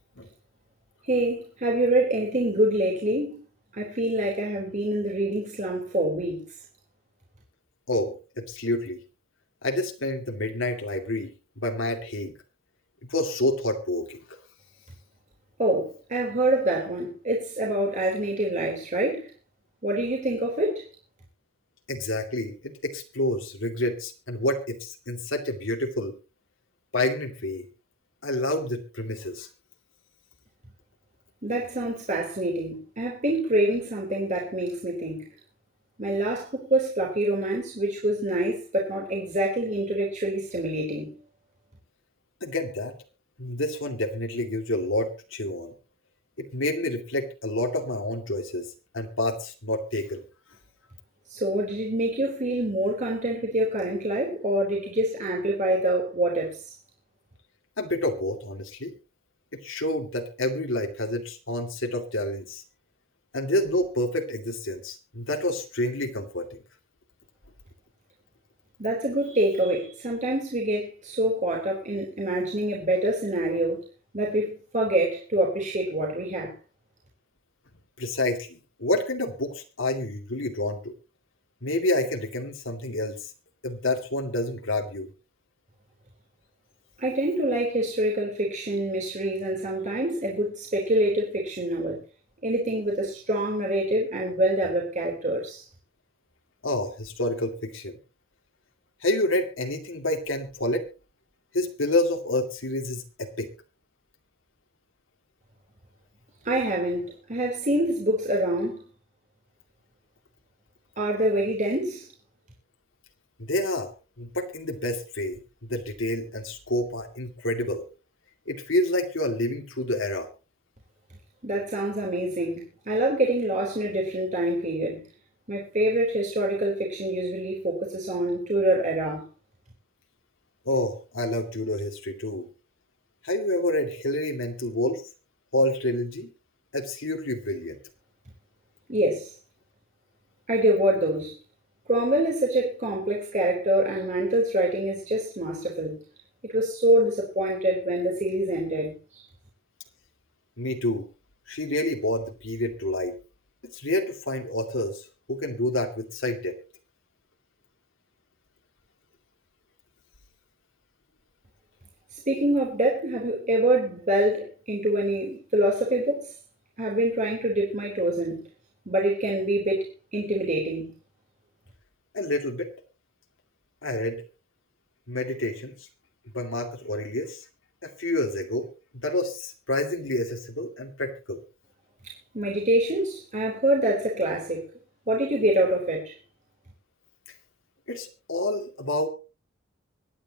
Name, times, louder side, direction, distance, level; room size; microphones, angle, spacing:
voice 1, 1.1-3.4 3.7-6.4 15.6-19.3 19.8-20.8 31.4-35.3 36.0-41.2 51.3-56.7 68.8-73.8 74.1-76.5 87.0-92.0 92.4-95.6 106.4-108.8 111.0-112.1 121.4-125.0 125.5-129.3 138.9-139.3 140.5-141.3 141.9-146.0 146.4-149.2 162.1-166.3 166.8-168.4 168.9-170.9 182.0-184.6 185.1-186.2, right 1 dB, 35° right, 3.8 m, -26 dB
voice 2, 7.9-9.0 9.6-11.3 11.6-12.3 13.1-14.2 21.9-26.1 26.9-27.6 28.2-29.5 42.4-42.9 43.4-45.7 46.4-48.7 48.9-50.2 57.8-58.9 59.5-62.6 63.3-66.6 78.0-80.9 81.6-83.3 83.6-85.1 96.6-98.0 99.0-100.8 101.5-103.5 113.4-113.9 114.2-117.8 118.5-120.3 130.7-132.5 133.2-135.0 135.5-136.3 136.7-137.8 150.6-151.0 151.5-153.2 153.7-156.5 172.1-172.7 173.8-174.2 175.1-175.9 176.3-177.4 177.8-178.7 178.9-181.4 187.9-189.1, left 1 dB, 70° left, 2.3 m, -28 dB
25.0 x 10.0 x 2.9 m
head